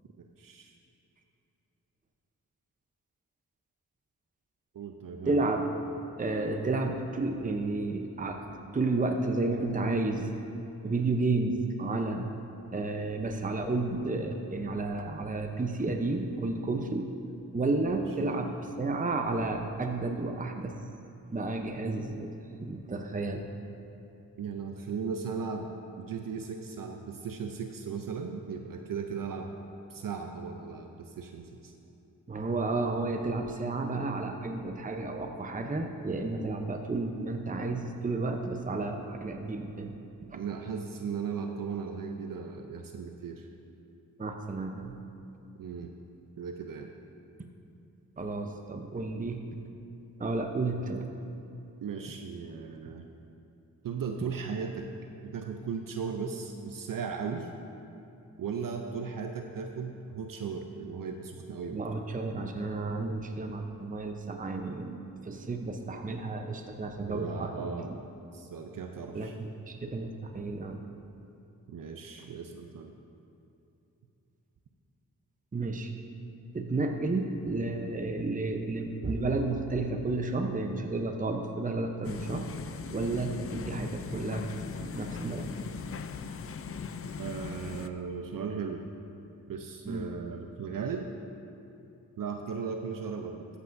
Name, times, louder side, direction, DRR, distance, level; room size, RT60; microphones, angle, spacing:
voice 1, 0.4-0.7 4.7-5.4 17.9-18.3 24.4-25.7 26.0-29.5 29.9-31.7 40.3-43.5 45.6-45.9 46.4-46.9 51.8-53.1 53.8-54.9 55.2-57.5 58.4-61.9 67.0-67.9 68.3-69.4 71.7-72.9 82.9-83.4 87.2-88.8 89.5-91.1 92.2-93.5, right 6 dB, 65° right, 4 dB, 0.6 m, -37 dB
voice 2, 5.2-5.6 6.2-8.4 8.7-10.3 10.8-12.3 12.7-17.1 17.5-18.5 18.8-20.7 21.3-22.3 22.6-23.5 32.3-40.0 40.3-40.4 44.2-45.0 48.2-49.4 50.2-51.0 61.7-65.0 65.2-68.0 69.1-70.8 75.5-75.9 76.5-82.5 82.9-84.5 84.8-85.5 89.8-90.1, right 3 dB, 20° right, 4 dB, 0.7 m, -31 dB
sound 1, 82.0-87.9, left 6 dB, 40° left, 0.5 m, -39 dB
14.0 x 8.2 x 2.6 m, 2.8 s
cardioid pair, 40°, 36 cm